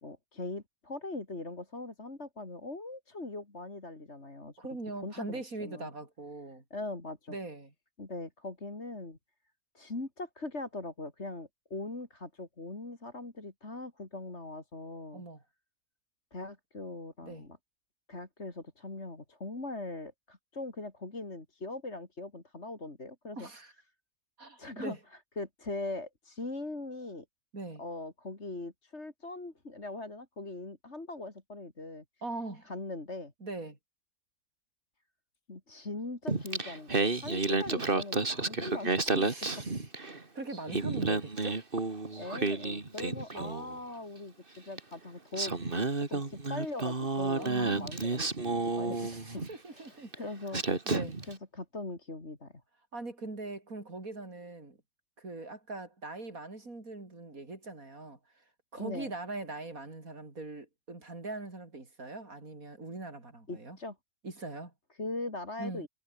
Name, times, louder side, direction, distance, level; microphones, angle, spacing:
voice 1, 0.0-4.5 5.0-5.9 6.7-7.4 8.0-9.2 9.7-15.2 16.3-17.6 18.1-23.5 24.6-27.3 27.8-32.0 32.6-33.3 35.5-39.2 42.2-45.8 46.1-49.2 49.7-50.6 51.3-52.5 58.8-59.1 63.5-64.0 65.0-65.9, left 2 dB, 50° left, 4.0 m, -41 dB
voice 2, 4.6-6.6 7.3-7.7 15.1-15.4 17.2-17.5 23.4-23.7 24.4-25.0 27.5-27.8 32.2-32.7 33.4-33.8 39.1-39.9 40.3-41.6 43.3-43.6 47.4-48.0 48.9-50.3 50.9-51.2 52.9-54.8 55.2-58.2 58.7-63.8 64.2-64.7 65.6-65.9, right 2 dB, 85° right, 5.2 m, -41 dB
Singing, 36.3-40.2 40.5-43.8 44.8-44.9 45.3-49.5 50.1-50.3 50.5-51.3, right 3 dB, 40° right, 2.8 m, -31 dB
omnidirectional pair, 1.4 m